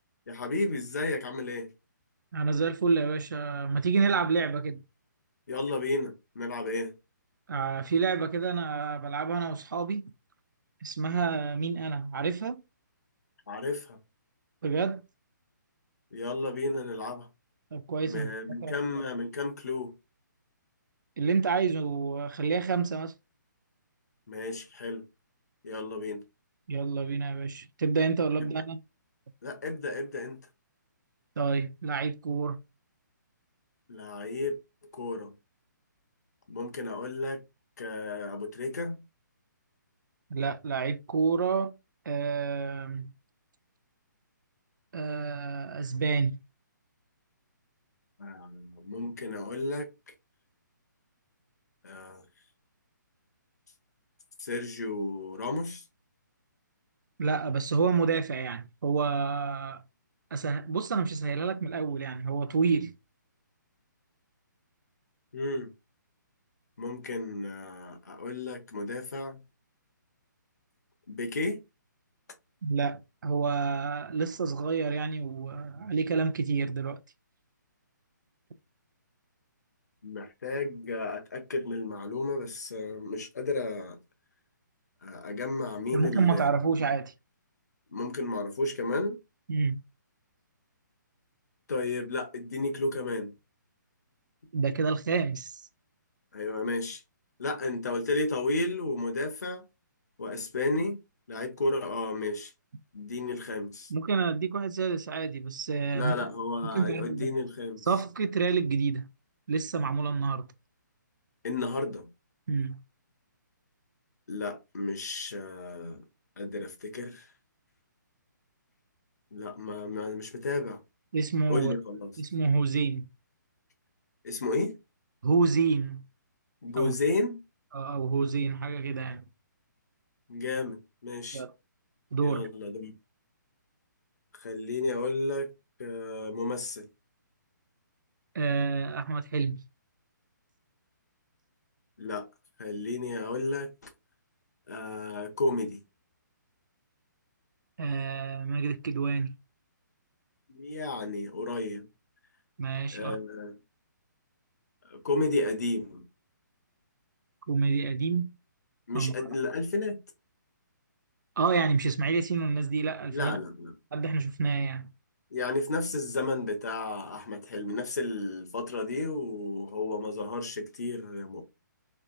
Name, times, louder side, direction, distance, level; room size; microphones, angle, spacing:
voice 1, 0.3-1.7 5.5-6.9 13.5-14.0 16.1-17.3 18.1-19.9 24.3-25.0 25.6-26.2 28.4-28.5 29.4-30.4 33.9-34.5 34.9-35.3 36.5-37.4 37.8-39.0 48.2-49.9 51.8-52.2 54.4-55.8 65.3-65.7 66.8-69.4 71.1-71.6 80.0-84.0 85.0-86.5 87.9-89.2 91.7-93.3 96.3-97.0 97.4-99.6 100.2-101.0 101.3-102.5 102.9-103.9 105.9-107.8 111.4-112.1 114.3-116.0 116.4-117.3 119.3-120.8 121.5-122.1 124.2-124.7 126.6-127.4 130.3-131.4 132.2-132.9 134.4-135.5 135.8-136.9 142.0-142.3 142.6-143.7 144.7-145.8 150.5-151.8 152.9-153.5 154.9-156.0 158.9-160.0 163.1-163.7 165.3-171.4, left 2 dB, 55° left, 1.1 m, -32 dB
voice 2, 2.3-4.8 7.5-10.1 10.8-12.6 14.6-15.0 17.7-18.3 18.6-18.8 21.2-23.1 26.7-28.8 31.4-32.6 40.3-41.7 42.1-43.1 44.9-46.4 57.2-59.8 60.3-62.9 72.6-77.0 85.9-87.1 89.5-89.8 94.5-95.6 103.9-106.2 106.6-107.3 107.9-109.1 109.5-110.5 112.5-112.8 121.1-121.8 122.2-123.1 125.2-126.0 126.7-126.9 127.7-129.2 131.3-131.5 132.1-132.5 138.3-139.6 147.8-149.4 152.6-153.2 157.5-158.3 158.9-159.1 161.4-163.4 163.9-164.9, right 5 dB, 70° right, 0.5 m, -28 dB
3.7 x 3.3 x 2.5 m
hypercardioid pair, 180°, 11 cm